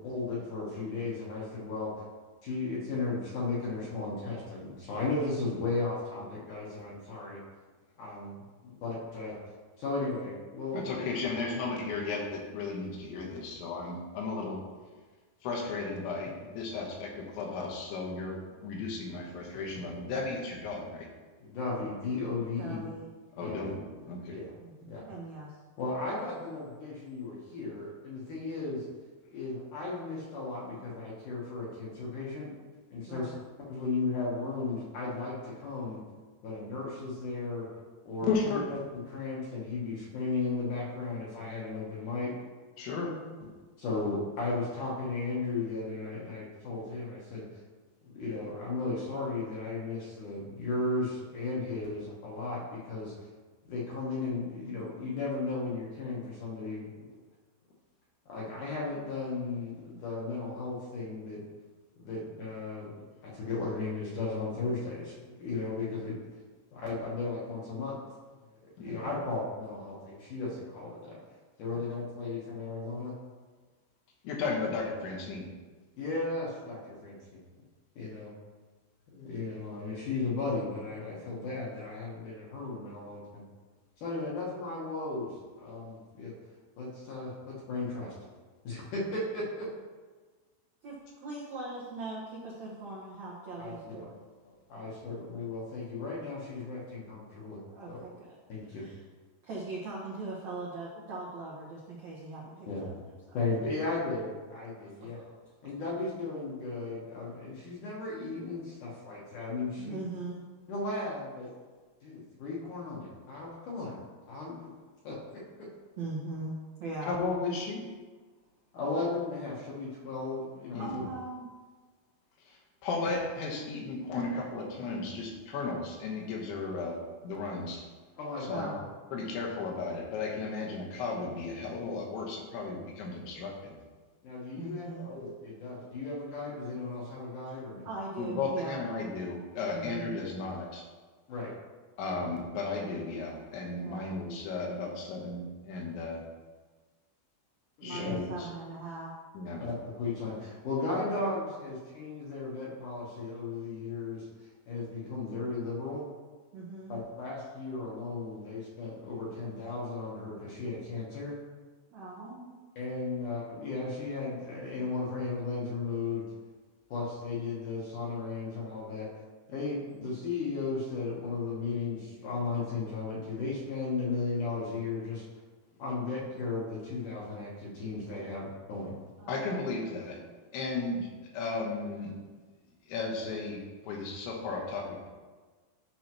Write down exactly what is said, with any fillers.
hold it for a few days, and I said, well, gee, it's in her stomach and her small intestine. So I know this is way off topic, guys, and I'm sorry. Um, but, uh, so anyway. We'll, it's okay, Jim. There's nobody here yet that really needs to hear this, so I'm, I'm a little frustrated by this aspect of Clubhouse, so you're reducing my frustration level. Debbie, it's your dog, right? Dovey, D O V E. Oh, Dovey. Okay. Yeah. Yeah. Well, I got the notification you were here, and the thing is, is I missed a lot because I care for a cancer patient, and so sometimes when you have rooms, I'd like to come, but a nurse is there, or the cramps, and he'd be screaming in the background if I had an open mic. Sure. So I was talking to Andrew the other night, and I told him, I said, you know, I'm really sorry that I missed the yours and his a lot, because they come in and, you know, you never know when you're caring for somebody. Like, I haven't done the mental health thing that, that uh, I forget what her name is, does on Thursdays, you know, because it, I, I know like once a month. You know, I call it mental health thing. She doesn't call it that. The really nice lady from Arizona. You're talking about Doctor Francine. Yes, Doctor Francine. You know, you know, I mean, she's a buddy, but I, I feel bad that I haven't been in her room in a long time. So anyway, that's my woes. Um, yeah, let's uh, let's brain trust. Just please let us know, keep us informed on how Joey's doing. I certainly will. Thank you. Right now, she's resting comfortably. Okay, so, good. Thank you. Because you're talking to a fellow dog, dog lover, just in case you haven't picked yeah. up. Thank you. Yeah, I did. I did. Yeah. And Debbie's doing good. Um, and she's never eaten stuff like that. I mean, she's mm-hmm. in a lab, but dude, three corn on it. Oh, come on. Um, mm-hmm. Yeah. How old is she? Eleven and a half. She'll be twelve. You know. Um, Paulette has eaten corn a couple of times, just kernels, and it gives her uh, the runs. Oh, so I'm pretty careful about it, but I can imagine a cow would be a hell of a lot worse. It probably becomes obstructive. Now, do you have? Oh, it does. Do you have a guide? Does anyone else have a guide? Or? I do. Both yeah. Ann and I do. Uh, Andrew does not. Right. Um, but I do, yeah. And mine was uh, about seven, and uh, mine was seven and a half. Yeah. Well, Guide Dogs has changed their vet policy over the years and has become very liberal. Mm-hmm. Like last year alone, they spent over ten thousand on her because she had cancer. Oh. And uh, yeah, she had one of her ankle legs removed. Plus, they did the sonorams and all that. They, the C E O said at one of the meetings, online things I went to, they spend a million dollars a year just on vet care of the two thousand active teams they have going. I can believe that. And um, as a, boy, this is so far off topic.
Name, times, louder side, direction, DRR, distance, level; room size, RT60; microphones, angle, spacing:
voice 1, 0.0-2.0 2.4-7.4 8.0-9.4 9.8-11.0 21.4-22.9 23.4-23.7 24.2-24.4 24.9-25.0 25.8-28.9 29.3-32.5 32.9-33.3 33.7-36.0 36.4-37.7 38.0-38.8 39.1-42.3 43.8-47.5 48.0-53.1 53.7-56.9 58.3-61.5 62.0-66.2 66.7-68.0 68.5-71.2 71.6-73.1 76.0-77.2 78.0-78.3 79.1-83.4 84.0-86.3 86.8-88.1 88.6-89.7 93.6-94.1 94.4-97.6 97.9-98.0 98.5-98.9 102.7-102.9 103.3-105.2 105.6-110.0 110.7-111.5 112.0-114.5 115.0-115.7 118.7-121.0 128.2-128.7 134.2-137.9 141.3-141.5 142.2-142.3 147.8-148.2 149.6-156.1 156.9-161.4 162.8-166.2 166.9-169.1 169.5-175.2 175.8-178.9, left 3 dB, 70° left, -5 dB, 2.0 m, -35 dB
voice 2, 10.7-14.6 15.4-21.1 23.4-24.4 38.3-38.6 42.8-43.1 68.8-69.1 74.2-75.5 117.1-117.8 120.7-120.9 122.5-127.0 127.2-127.9 128.4-128.7 129.1-133.8 138.2-140.8 142.0-146.2 147.8-148.5 149.4-149.6 179.3-180.2 180.5-181.1 181.3-182.1 182.9-183.6 183.9-185.1, left 3 dB, 85° left, 0 dB, 3.4 m, -34 dB
voice 3, 22.5-23.1 24.6-25.6 26.2-26.4 33.1-33.4 42.9-43.5 68.8-69.2 71.7-71.8 90.8-94.2 94.7-95.1 97.6-98.3 98.6-99.0 99.4-103.0 103.3-103.4 104.8-105.5 109.8-110.4 116.0-117.2 120.8-121.5 128.5-128.9 134.6-135.1 137.8-138.8 139.7-140.2 143.8-144.1 147.8-149.1 156.5-157.0 161.9-162.5 179.2-179.5 180.2-180.4, right 3 dB, 90° right, -6 dB, 1.5 m, -41 dB
11.5 x 5.7 x 3.0 m, 1.4 s
omnidirectional pair, 5.3 m